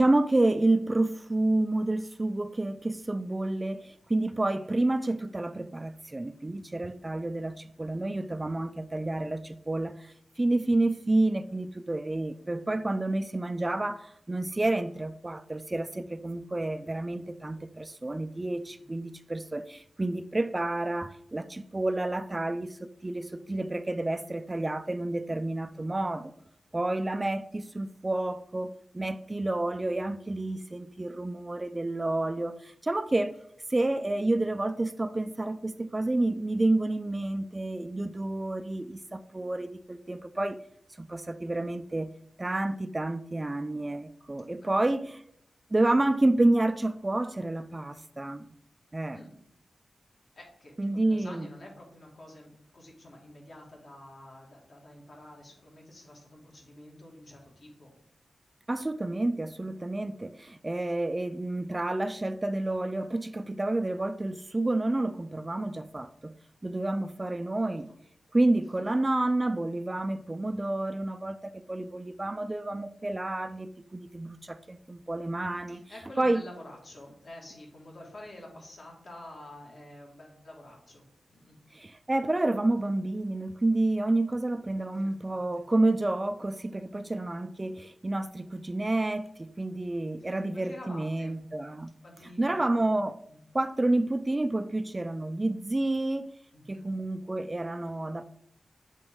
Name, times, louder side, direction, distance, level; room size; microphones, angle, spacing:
voice 1, 0.0-26.3 26.7-33.4 33.7-40.6 40.9-42.1 42.4-45.2 45.7-48.5 48.9-49.2 50.8-51.5 58.7-66.3 66.6-67.9 68.3-75.8 76.2-76.4 81.7-92.0 92.4-93.2 93.5-96.3 96.7-98.2, right 2 dB, 25° right, 0.3 m, -29 dB
voice 2, 50.4-58.0 67.6-67.8 68.8-68.9 75.7-81.6 84.9-85.4 86.9-87.3 90.2-91.3 92.0-92.8 93.3-93.4 96.5-96.9, left 1 dB, 60° left, 2.1 m, -49 dB
7.8 x 4.5 x 3.7 m
wide cardioid pair, 90°, 0 cm